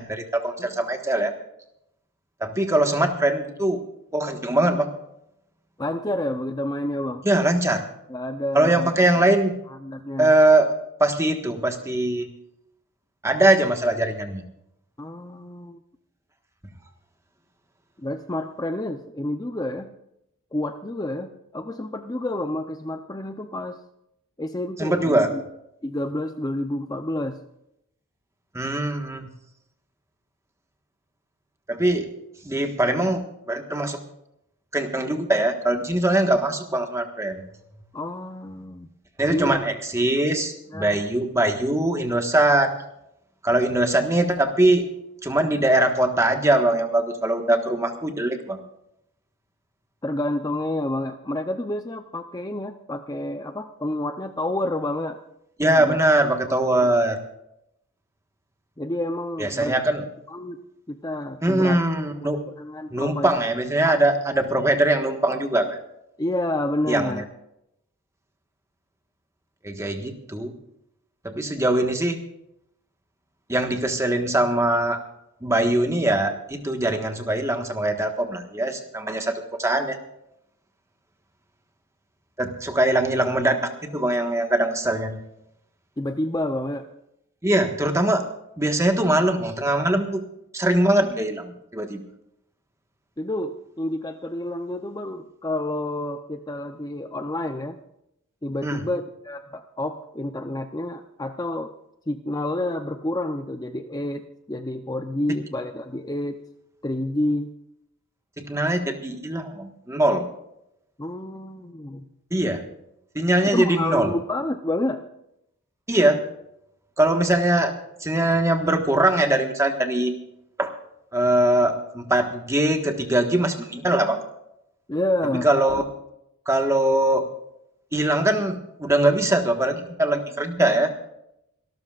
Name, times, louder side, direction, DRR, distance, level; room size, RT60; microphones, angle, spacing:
voice 1, 0.0-1.3 2.4-3.8 4.1-4.9 7.2-7.8 8.5-9.6 10.2-10.7 11.0-12.3 13.2-14.4 24.8-25.3 28.5-29.3 31.7-32.1 32.4-34.0 34.7-37.4 39.2-42.7 43.4-44.9 45.2-48.6 55.6-57.2 59.4-60.0 61.4-62.4 62.9-65.8 66.9-67.2 69.6-70.5 71.2-72.2 73.5-75.0 75.4-80.0 82.4-85.2 87.4-88.2 88.6-90.2 90.5-92.0 98.6-98.8 108.4-110.2 112.3-112.6 113.1-114.1 115.9-116.2 117.0-117.7 118.0-120.1 120.6-120.7 121.1-124.2 125.4-125.8 126.5-127.2 127.9-131.1, right 1 dB, 15° right, 5 dB, 1.4 m, -22 dB
voice 2, 5.8-7.2 8.1-8.9 9.7-10.3 15.0-15.8 18.0-19.9 20.5-23.8 24.4-25.4 25.8-27.4 37.9-38.9 39.3-39.6 40.7-41.0 50.0-55.2 55.7-56.0 56.8-56.9 58.8-59.9 60.3-60.6 60.9-61.8 62.2-63.3 63.8-64.0 66.2-67.2 86.0-86.9 93.2-97.8 98.4-101.7 102.1-106.4 106.8-107.5 111.0-112.1 113.4-115.0 124.9-125.5, left 1 dB, 15° left, 7 dB, 0.6 m, -29 dB
26.0 x 13.0 x 2.5 m, 0.80 s
head